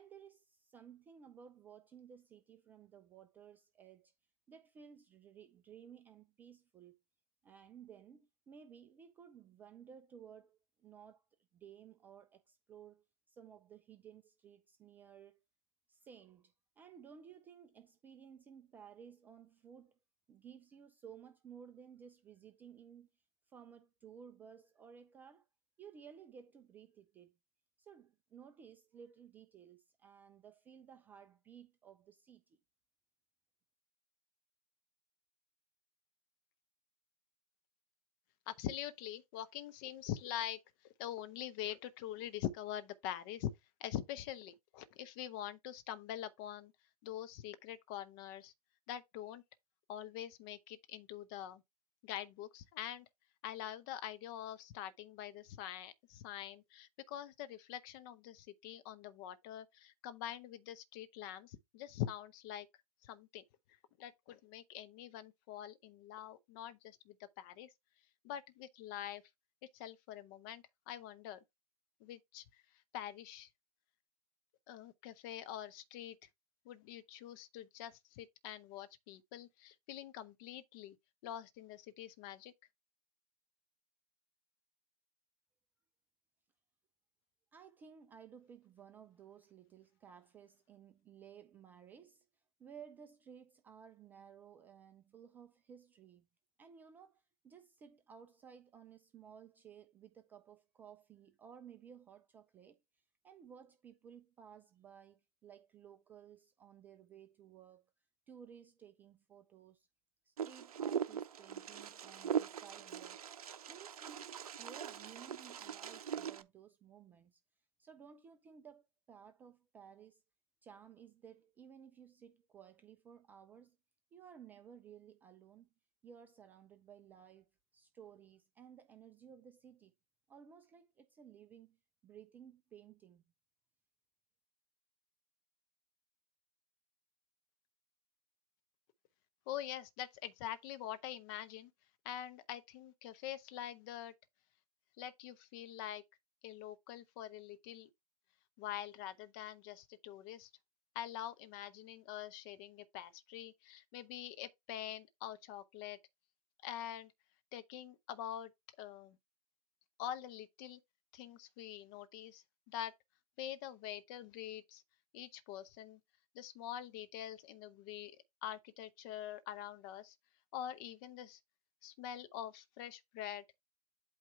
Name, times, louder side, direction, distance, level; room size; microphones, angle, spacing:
voice 1, 0.0-4.1 4.5-7.0 7.4-11.3 11.5-15.4 15.9-19.9 20.3-25.5 25.8-27.3 27.8-32.6 87.5-96.3 96.6-107.9 108.3-109.9 110.2-117.4 117.8-120.2 120.6-123.8 124.1-125.7 126.0-129.9 130.3-131.8 132.0-133.2, right 8 dB, 10° right, 0.3 m, -57 dB
voice 2, 38.5-40.6 41.0-43.5 43.8-46.7 47.0-48.5 48.9-49.4 49.9-51.6 52.0-53.1 53.4-62.7 63.0-63.4 64.0-67.7 68.2-69.2 69.7-71.4 72.0-72.4 72.9-73.5 74.7-76.2 76.6-81.0 81.2-82.5 139.5-141.7 142.0-144.1 145.0-146.0 146.4-147.9 148.6-150.5 150.9-156.0 156.6-157.1 157.5-158.5 158.8-159.2 160.0-160.8 161.1-162.9 163.4-164.8 165.1-166.0 166.3-168.1 168.4-170.2 170.5-171.4 171.8-173.6, left 11 dB, 30° left, 0.8 m, -45 dB
Wind, 110.4-116.4, right 8 dB, 65° right, 0.7 m, -41 dB
8.3 x 3.0 x 4.5 m
hypercardioid pair, 130°, 20 cm